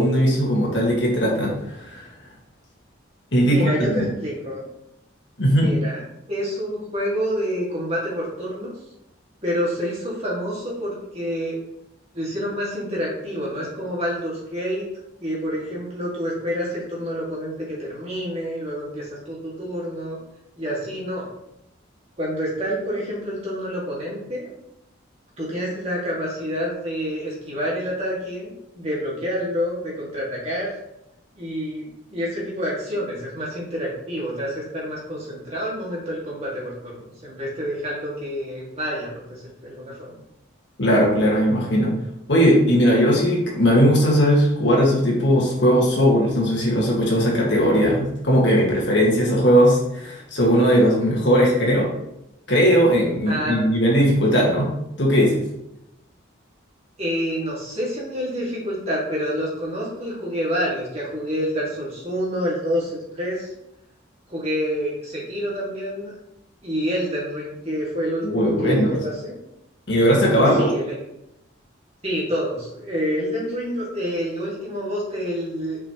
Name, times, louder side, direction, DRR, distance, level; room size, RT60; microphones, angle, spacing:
voice 1, 0.0-2.0 3.3-4.1 5.4-5.7 40.8-41.9 42.3-51.9 52.5-54.7 55.0-55.4 68.2-68.9 69.9-70.7, equal, 60° left, -3 dB, 1.8 m, -18 dB
voice 2, 3.4-4.7 5.5-6.0 6.3-8.7 9.4-11.6 12.1-14.8 15.2-20.2 20.6-21.3 22.2-24.5 25.4-30.7 31.4-40.2 53.3-53.7 57.0-63.5 64.3-66.1 66.6-69.3 70.3-70.9 72.0-75.8, equal, 30° right, -5 dB, 2.0 m, -28 dB
6.5 x 4.9 x 3.0 m, 0.84 s
head